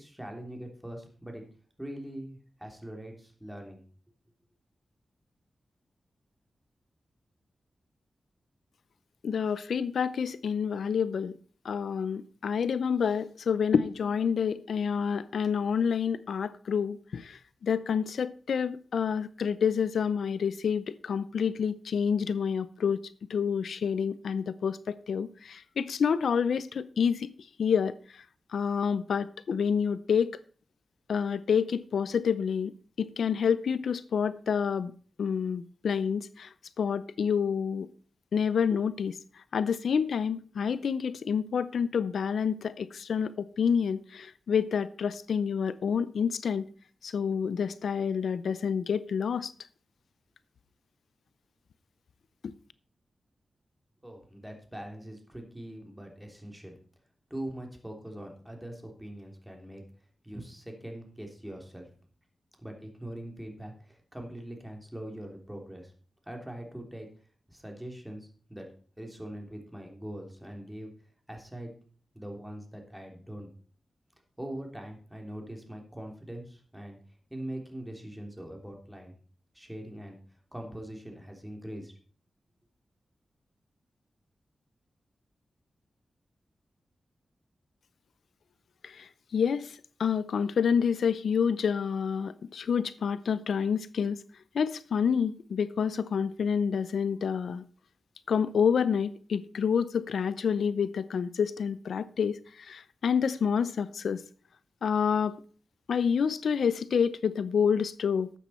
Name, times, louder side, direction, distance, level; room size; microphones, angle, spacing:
voice 1, 0.0-1.4 1.8-3.8 54.0-56.8 57.3-59.8 60.2-61.9 62.6-65.9 66.3-67.1 67.5-68.7 69.0-70.9 71.3-71.7 72.1-73.5 74.4-77.0 77.3-79.2 79.5-80.2 80.5-81.9, right 1 dB, 5° right, 3.2 m, -42 dB
voice 2, 9.2-11.4 11.6-23.0 23.3-27.3 27.6-28.2 28.5-30.4 31.1-34.9 35.2-37.9 38.3-39.2 39.5-46.7 47.0-49.5 52.4-52.5 88.8-94.2 94.5-97.6 98.3-104.2 104.8-105.4 105.9-108.3, left 7 dB, 85° left, 0.5 m, -28 dB
12.5 x 8.3 x 4.3 m
cardioid pair, 70°, 0 cm